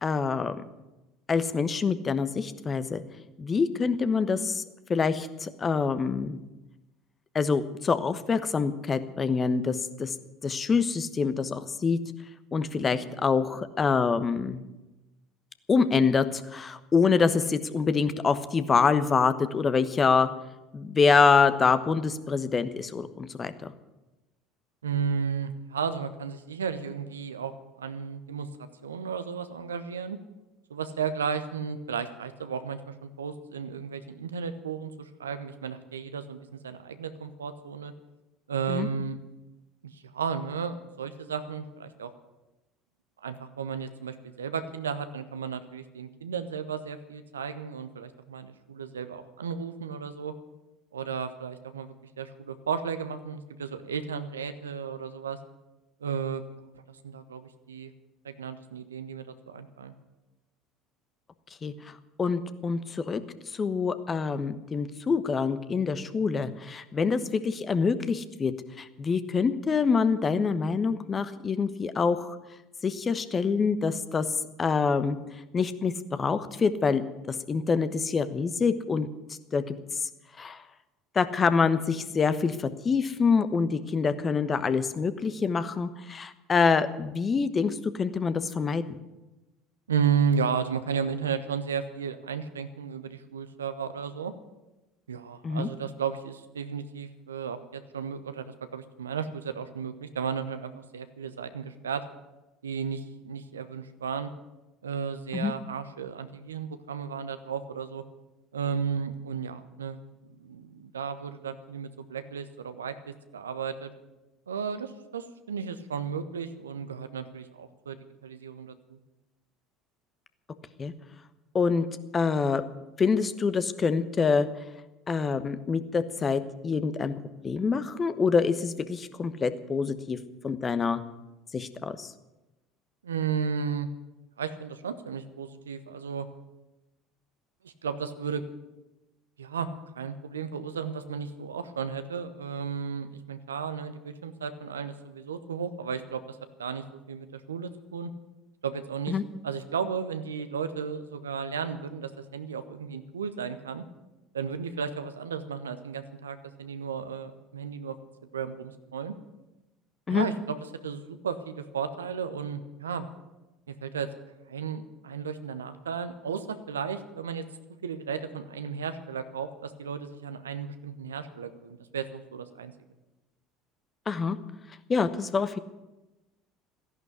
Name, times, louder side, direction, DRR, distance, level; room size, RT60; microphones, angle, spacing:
voice 1, 0.0-0.6 1.3-3.0 3.4-4.6 4.9-6.4 7.3-10.1 10.4-12.0 12.5-14.6 15.7-20.3 20.7-23.5 38.7-38.9 61.6-63.2 63.5-72.4 72.8-74.2 74.6-75.2 75.5-77.0 77.3-79.1 79.5-79.7 80.4-80.6 81.1-88.8 95.4-95.7 105.3-105.5 120.8-120.9 121.5-121.9 122.1-122.6 123.0-124.5 125.1-127.1 127.4-130.2 130.4-131.0 131.5-132.1 149.1-149.2 160.1-160.3 174.1-174.4 174.9-175.6, left 5 dB, 30° left, 12 dB, 1.1 m, -26 dB
voice 2, 24.8-28.5 28.8-30.2 30.7-37.9 38.5-39.2 39.8-42.1 43.2-50.3 50.9-55.4 56.0-56.4 56.9-57.9 58.2-59.9 89.9-94.3 95.1-102.0 102.6-104.3 104.8-108.0 108.5-113.9 114.5-118.0 118.2-119.0 133.0-133.9 134.4-136.3 137.6-138.4 139.4-148.1 148.6-149.2 149.4-153.8 154.3-158.0 158.3-159.1 160.1-160.6 160.8-163.1 163.7-164.1 164.5-167.4 167.8-172.7, right 6 dB, 80° right, 11 dB, 0.9 m, -34 dB
14.5 x 11.0 x 8.2 m, 1.0 s
figure-of-eight pair, 65°, 0 cm